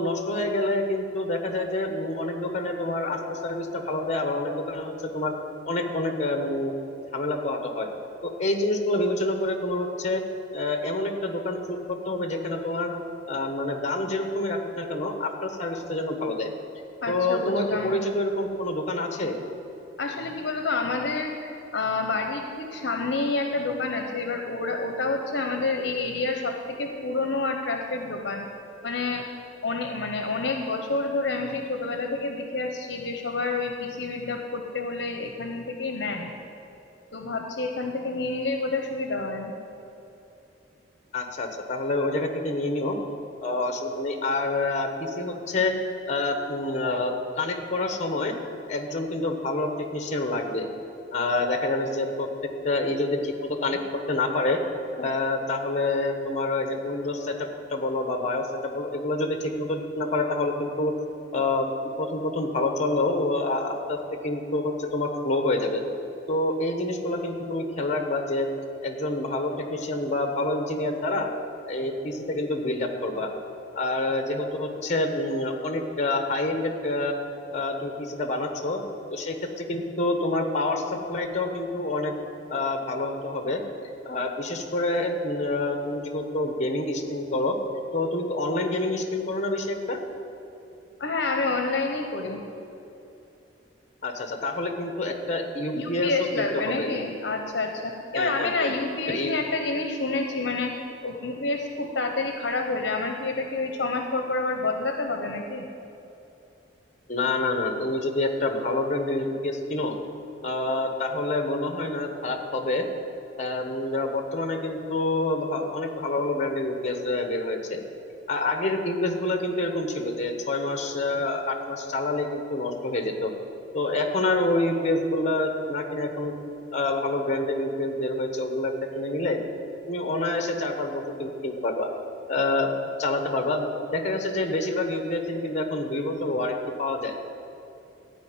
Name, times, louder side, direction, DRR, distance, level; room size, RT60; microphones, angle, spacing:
voice 1, 0.0-5.3 5.6-6.7 7.1-7.9 8.2-10.2 10.5-12.9 13.3-16.5 17.1-19.4 41.1-43.0 43.4-45.7 46.1-48.3 48.7-50.7 51.1-52.3 52.6-53.8 54.1-54.6 55.0-60.9 61.3-64.0 64.2-65.8 66.3-68.5 68.8-71.3 71.7-73.3 73.7-77.1 77.5-78.8 79.1-82.1 82.5-83.6 84.0-87.6 87.9-90.0 94.0-96.9 98.1-98.7 99.1-99.3 107.1-109.9 110.4-112.9 113.4-117.8 118.3-123.3 123.7-126.3 126.7-129.4 129.9-131.9 132.3-137.1, left 2 dB, 40° left, 5 dB, 1.3 m, -27 dB
voice 2, 17.0-17.9 20.0-28.4 28.8-29.2 29.6-36.3 37.1-39.5 91.0-92.4 95.7-100.7 101.0-105.7, left 3 dB, 65° left, 4 dB, 0.9 m, -28 dB
14.5 x 5.1 x 9.5 m, 2.8 s
head